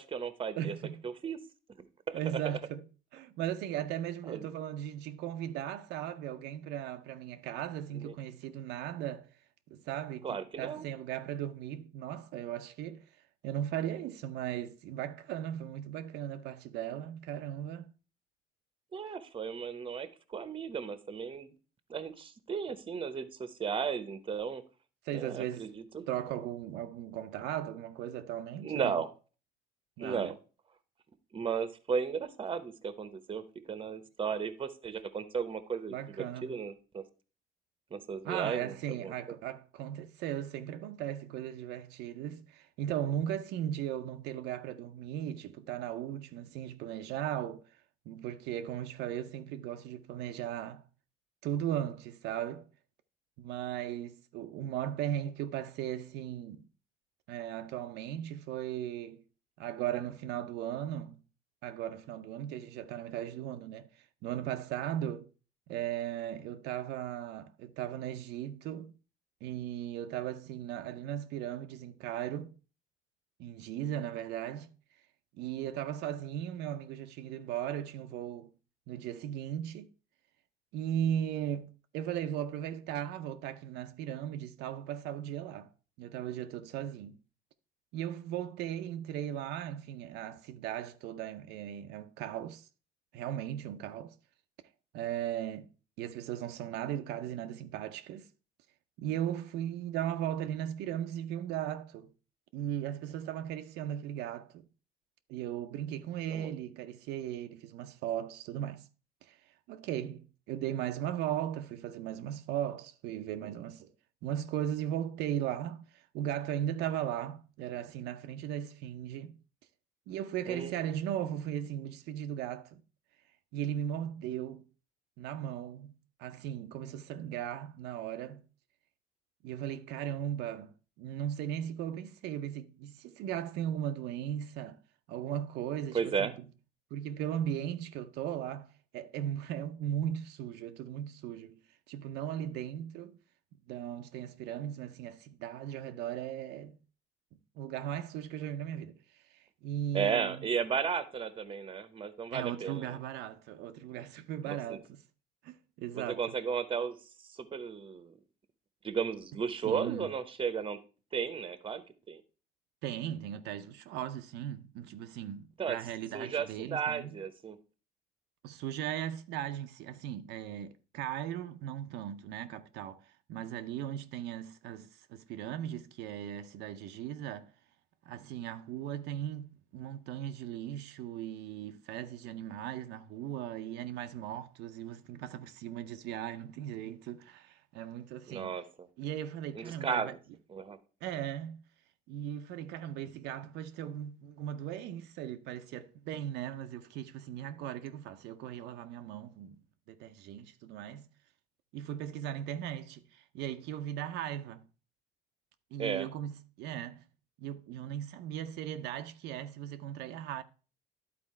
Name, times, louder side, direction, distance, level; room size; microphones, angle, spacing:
voice 1, 0.0-0.7 1.0-1.4 2.1-2.5 4.3-4.5 8.0-8.1 10.2-10.9 18.9-21.5 21.9-24.6 25.1-26.3 28.6-29.1 30.0-30.3 31.3-37.0 37.9-39.1 106.3-106.5 120.5-120.7 135.9-136.3 149.9-153.0 154.5-154.8 155.9-157.0 157.2-158.1 158.8-160.8 161.1-162.2 165.6-165.8 166.1-167.6 188.3-188.9 189.5-190.1 190.5-190.8 205.8-206.1, right 6 dB, 30° right, 0.9 m, -35 dB
voice 2, 0.6-1.0 2.1-2.8 3.1-9.3 9.7-13.0 13.4-17.9 25.0-25.7 26.1-29.0 30.0-30.3 35.9-36.5 38.2-47.6 48.1-50.8 51.4-52.7 53.4-56.7 57.3-59.2 59.6-61.2 61.6-65.3 65.7-68.9 69.4-72.6 73.4-74.7 75.3-78.5 78.9-79.9 80.7-85.7 86.0-87.2 87.9-92.7 93.1-94.1 94.9-95.7 96.0-98.3 99.0-102.1 102.5-104.7 105.3-108.9 109.2-113.9 114.2-119.4 120.1-122.8 123.5-124.6 125.2-128.4 129.4-134.8 135.1-136.3 136.9-141.6 141.9-143.2 143.7-146.8 147.6-150.5 152.3-155.0 155.4-156.3 159.6-160.1 162.8-167.1 168.4-177.5 178.1-188.5 189.0-190.1 191.0-191.6 192.1-201.1 201.7-204.6 205.7-207.0 207.4-210.4, right 11 dB, 90° right, 0.6 m, -37 dB
11.0 x 4.2 x 4.2 m
cardioid pair, 110°, 17 cm